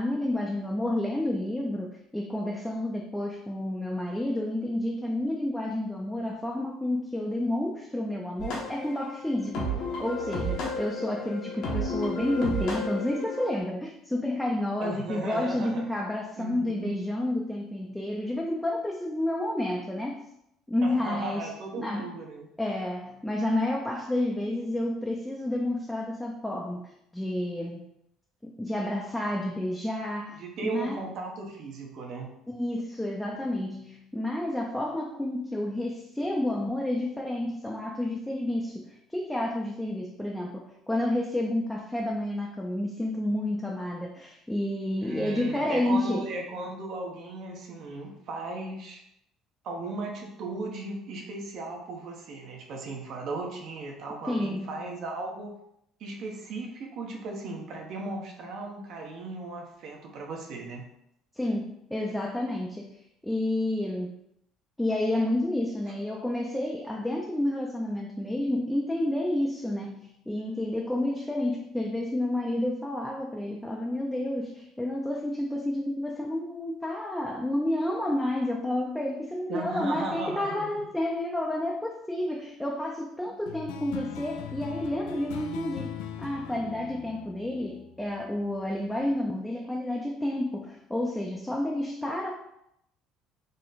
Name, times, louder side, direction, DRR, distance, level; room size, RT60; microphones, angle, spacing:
voice 1, 0.0-20.3 20.7-21.5 21.8-22.1 22.6-27.9 28.4-31.0 32.5-46.3 54.3-54.9 61.4-64.2 64.8-92.3, left 1 dB, 5° left, -1 dB, 0.5 m, -30 dB
sound 1, 8.4-13.6, left 1 dB, 70° left, 1.1 m, -32 dB
voice 2, 14.8-15.9 16.4-16.9 20.8-22.5 30.3-32.3 45.0-49.0 49.6-55.5 56.0-60.8 79.5-80.9, right 3 dB, 60° right, 1 dB, 0.9 m, -36 dB
sound 2, 83.5-88.4, left 8 dB, 90° left, 0.3 m, -40 dB
3.9 x 2.1 x 3.9 m, 0.78 s
supercardioid pair, 95°, 0 cm